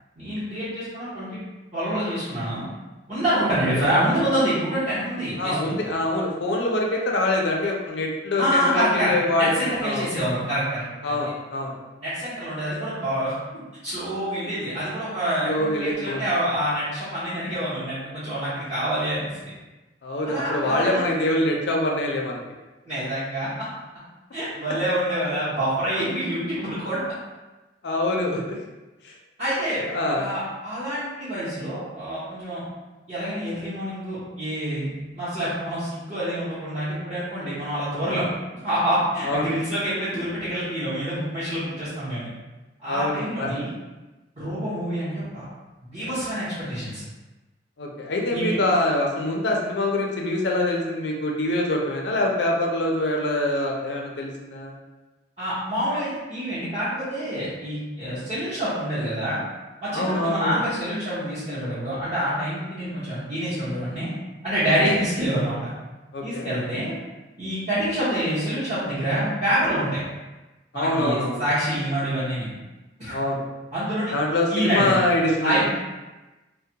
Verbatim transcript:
నేను క్రియేట్ చేసుకున్నాను ట్వెంటీ ట్వెల్వ్‌లో చేసుకున్నాను. ఉందనుకుంటానండి. ఫ్రా ఉంది ఉందుంది. ఇప్పుడు కూడా టెన్ ఉంది ఆ! ఉంది. ఫేస్‌బుక్. ఆ! అవును. ఫోన్‌ల వరకైతే రాలేదు. అంటే అప్పుడు నెట్‌లో ఆ! Net correct. Banking correct. అవి నెట్ వాడేవాళ్ళం. సెంటర్‌కెళ్ళి అవును. చేసేవాళ్ళం. కరెక్ట్. కరెక్ట్. అవును. అది. అవును. నెట్ సెంటర్ ఉండేది. అది కూడా బా స్లోగా ఎళ్ళేది. అది కూడా ఒక అకౌంట్ క్రియేట్ స్లోగెళ్ళేది. చేయాలంటే అవును. ఆహ్, ఆ నెట్ షాప్ అన్నయ్యని అడిగేవాళ్ళం. నెట్ కొంచెం నాకిది కావాలి అనేసి. అవును. అలా అప్పుడు వాళ్ళే అలాగా మనకి దేవుళ్ళు నెట్ షాప్ అన్నయ్యలే మనకి. నిజంగా. భలే ఉండేవారు. ఆ బఫర్ అయిపోయి ఇప్పుడు కూడా. అవును. అయితే ఆ! ఆహ్, అలాంటి వయసులో ఆహ్, కొంచెం ఎలాగైనా ఎర్లీ మార్నింగు ఏ అసల మనం సిగ్గు అది ఉండకుండా అంటే ఇప్పుడనుకోండి మనం అలా దూరలేం. అవును. గ్రిల్స్‌లోకెళ్ళిపోయి దూరిపెట్టి టికెట్లు తీయలేం. ఏదో బుక్ మై షోలో బుక్ చేస్తాం గాని. ఆ అవును. టైంలోని అసలు 'రోబో' మూవీ అంటే ఒక బీభత్సమైన ఎక్స్‌పెక్టేషన్స్. ఓకే. అయితే ఇవి మీకా అసలు ముందు ఆ సినిమా గురించి న్యూస్ ఎలా తెలిసింది మీకు? టీవీలో చూడటమేనా? లేకపోతే పేపర్‌లో చు ఇట్లా ఏమన్నా తెలిసిందా? ఆ! మామూలుగా అయితే టీవీ అండి. కాకపోతే ఈ ఆహ్, సెలూన్ షాప్ ఉండేది గదా! మా చిన్నప్పుడు మా అవునవునవును. నాన్నగారు సెలూన్ షాప్‌కి తీసుకెళ్ళిపోయేటప్పుడు అంటే ఆ టైంకి నేను కొంచెం టీనేజ్‌లో ఉండేవాడిని. అంటే డ్యాడీ తీసుకెళ్ళేవారుమాట. ఓకే. తీసుకెళ్తే ఈ cutting shop the salon shop దగ్గర పేపర్‌లుంటాయి. మనకి అవునవునవును. 'సాక్షి', 'ఈనాడు' ఇవన్నీని. అవును. అందులోని దాంట్లో సినిమా ఈనాడు. ఎడిషన్ అయి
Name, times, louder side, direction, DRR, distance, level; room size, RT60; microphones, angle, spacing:
voice 1, 0.2-1.4 1.7-2.6 3.1-5.7 8.4-11.2 12.0-13.3 13.8-19.5 20.3-21.0 22.9-23.5 24.3-27.0 29.4-29.8 30.2-32.6 33.1-38.3 38.6-42.3 42.8-43.7 44.4-45.5 45.9-47.0 48.3-48.6 55.4-59.4 59.8-64.1 64.4-65.7 66.2-66.9 67.4-70.0 70.7-72.5 73.0-73.2 73.7-74.1 74.5-75.0 75.4-75.7, equal, 35° right, -14 dB, 0.7 m, -26 dB
voice 2, 5.4-10.1 11.0-11.8 15.4-16.3 20.0-22.4 25.2-25.3 27.8-28.6 29.0-29.2 29.9-30.2 39.2-39.5 42.8-43.7 47.8-54.7 59.9-60.6 64.8-65.0 66.1-66.5 70.7-71.4 73.1-73.4 74.1-75.7, left 1 dB, 70° left, -1 dB, 0.4 m, -25 dB
2.2 x 2.1 x 2.7 m, 1.1 s
head